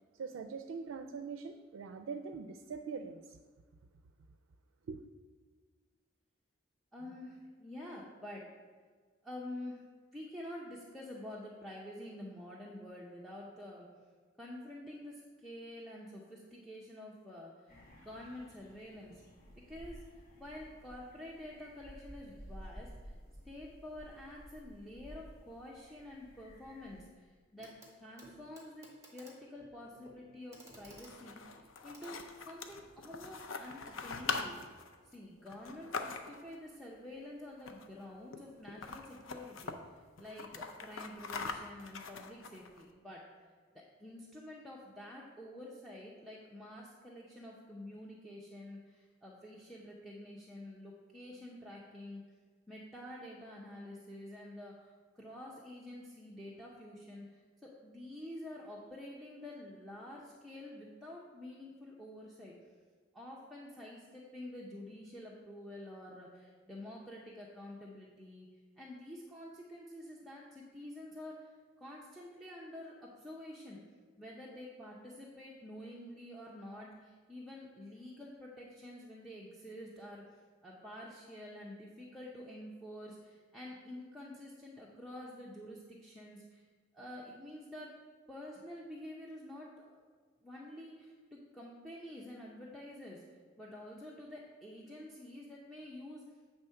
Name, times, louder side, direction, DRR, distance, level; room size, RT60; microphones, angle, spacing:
voice 1, 0.2-3.4 4.9-5.0, right 5 dB, 85° right, 7 dB, 0.4 m, -43 dB
voice 2, 6.9-8.5 9.2-9.9 10.1-13.9 14.4-17.7 18.0-19.2 19.7-20.0 20.4-23.1 23.5-27.3 27.5-34.6 35.0-39.7 40.2-43.2 43.7-52.2 52.7-62.5 63.1-68.5 68.8-73.8 74.2-80.2 80.6-86.6 86.9-87.9 88.3-89.9 90.4-93.2 93.6-96.3, left 1 dB, ahead, -5 dB, 0.6 m, -48 dB
sound 1, 17.7-27.1, equal, 50° left, 2.3 m, -54 dB
Clock, 27.6-27.9 28.2-32.9 34.1-34.2, right 1 dB, 15° right, 1.1 m, -58 dB
sound 2, 30.9-36.6 37.6-38.0 38.3-38.4 38.7-39.8 40.2-42.8, left 4 dB, 85° left, 0.6 m, -42 dB
7.7 x 3.5 x 5.6 m, 1.5 s
head